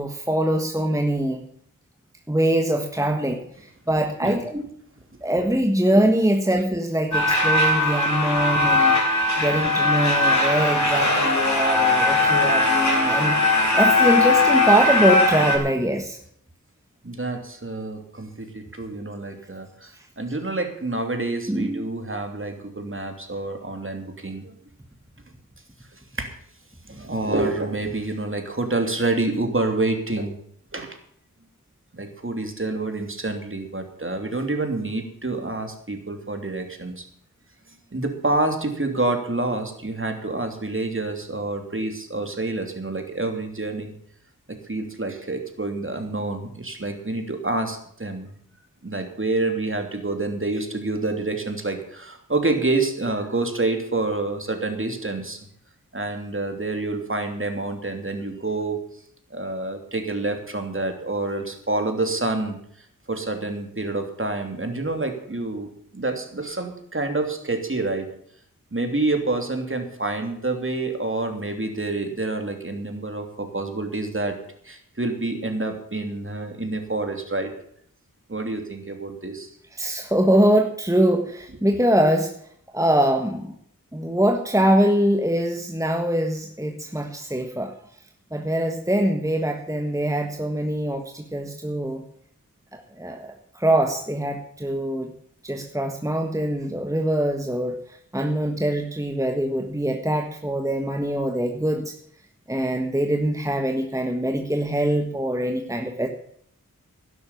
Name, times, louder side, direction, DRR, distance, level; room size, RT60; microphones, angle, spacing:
voice 1, 0.0-1.4 2.3-4.7 5.2-16.2 19.9-20.0 21.5-21.8 27.0-27.1 79.7-82.3 82.7-83.5 83.9-87.7 88.3-92.0 92.7-95.1 95.4-101.9 102.5-106.1, right 1 dB, 10° right, 4 dB, 1.5 m, -23 dB
sound 1, 7.1-15.6, left 2 dB, 60° left, 4.8 m, -19 dB
voice 2, 17.0-24.6 26.1-26.3 26.8-30.4 30.7-31.0 31.9-37.0 37.9-43.9 44.5-48.3 48.8-55.4 55.9-58.8 59.3-68.1 68.7-74.4 74.6-77.5 78.3-79.6, right 2 dB, 40° right, 4 dB, 3.0 m, -27 dB
12.0 x 10.5 x 7.1 m, 0.66 s
wide cardioid pair, 50°, 33 cm